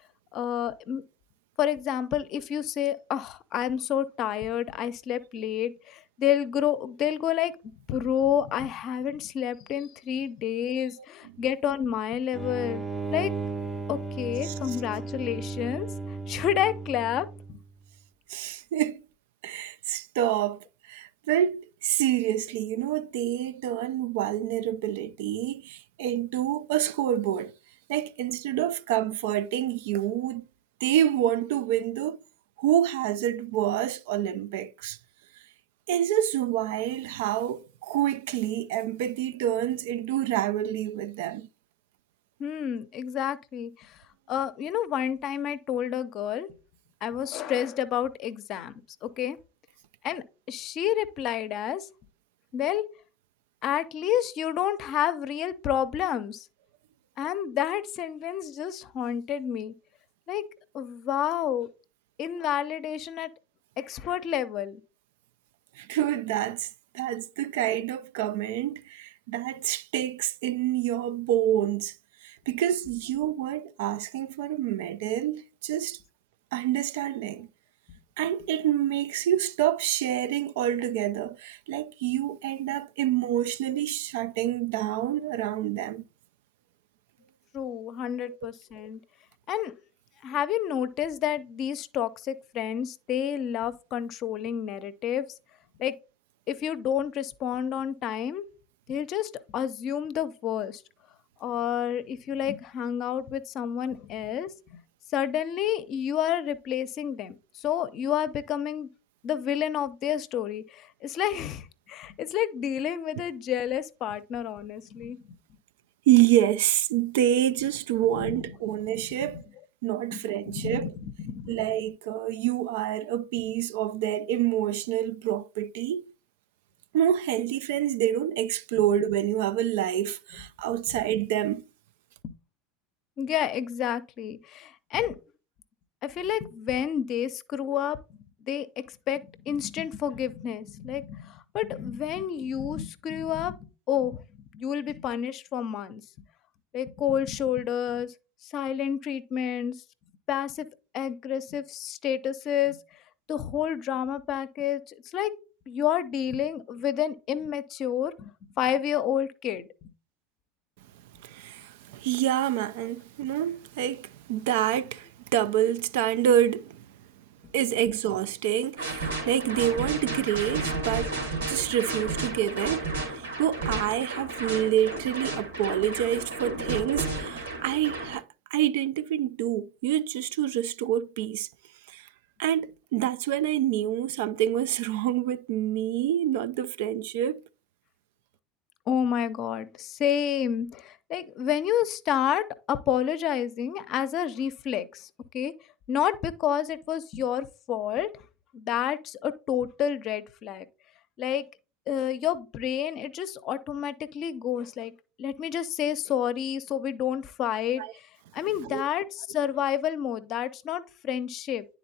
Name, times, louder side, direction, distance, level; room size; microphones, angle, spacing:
voice 1, 0.3-1.0 1.6-7.5 7.9-12.8 13.1-13.3 13.9-15.9 16.3-17.6 42.4-44.0 44.3-46.5 47.0-48.7 49.0-49.4 50.0-51.9 52.5-52.9 53.6-56.5 57.2-59.7 60.3-60.5 60.7-61.7 62.2-63.3 63.8-64.8 87.5-89.0 89.5-89.8 90.2-95.3 95.8-96.0 96.5-98.5 98.9-100.8 101.4-104.8 105.1-108.9 109.2-115.2 118.1-118.4 119.0-119.4 120.1-120.2 120.4-121.6 128.8-128.9 132.2-132.3 133.2-135.2 136.0-138.0 138.5-144.2 144.5-146.0 146.7-148.1 148.4-149.7 150.3-150.7 150.9-152.8 153.3-155.4 155.7-158.3 158.6-159.9 188.9-195.1 195.3-195.5 195.9-198.1 198.5-200.6 201.2-201.5 201.9-204.9 205.2-208.1 208.3-211.6, left 10 dB, 50° left, 0.6 m, -29 dB
sound 1, 12.3-17.7, right 4 dB, 15° right, 0.6 m, -35 dB
voice 2, 14.4-14.8 18.3-19.0 19.4-27.5 27.9-30.4 30.8-32.2 32.6-35.0 35.9-41.5 65.8-66.7 66.9-71.9 72.2-76.0 76.5-77.5 78.2-86.0 88.2-88.4 116.1-119.4 119.8-120.9 121.5-126.1 126.9-131.6 161.2-166.9 167.5-171.1 171.4-178.2 178.5-181.5 181.9-182.1 182.4-187.4 207.8-207.9 208.6-208.8, right 11 dB, 65° right, 0.3 m, -27 dB
sound 2, 168.8-178.2, right 2 dB, 85° right, 2.4 m, -32 dB
10.0 x 4.1 x 2.7 m
hypercardioid pair, 75°, 0 cm